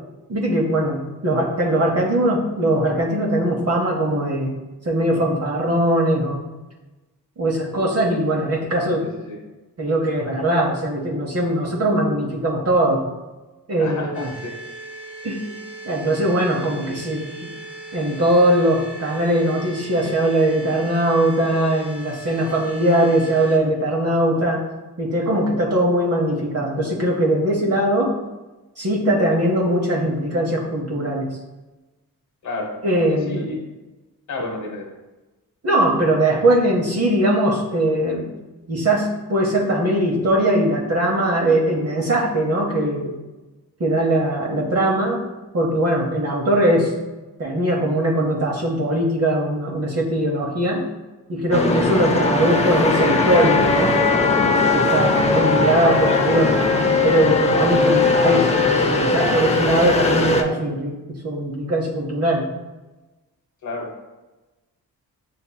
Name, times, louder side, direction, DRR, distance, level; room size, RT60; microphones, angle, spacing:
voice 1, 0.3-4.5 4.8-6.4 7.4-9.1 9.8-13.0 13.7-14.3 15.2-15.4 15.9-17.5 17.9-24.6 25.0-28.2 28.8-31.3 32.8-33.5 35.6-38.3 38.7-43.1 43.8-45.2 45.5-46.9 47.4-50.8 51.3-54.0 54.7-61.0 61.2-62.5, right 1 dB, 40° right, -2 dB, 0.8 m, -20 dB
voice 2, 9.0-9.4 13.8-14.5 32.4-32.8 33.3-33.6 34.3-34.9 51.9-52.1 63.6-64.0, left 2 dB, 50° left, 1 dB, 1.1 m, -31 dB
sound 1, 14.1-23.6, right 2 dB, 5° right, 1.1 m, -38 dB
sound 2, 51.5-60.4, left 3 dB, 20° left, 0.5 m, -19 dB
6.9 x 2.9 x 2.2 m, 1.1 s
cardioid pair, 65°, 37 cm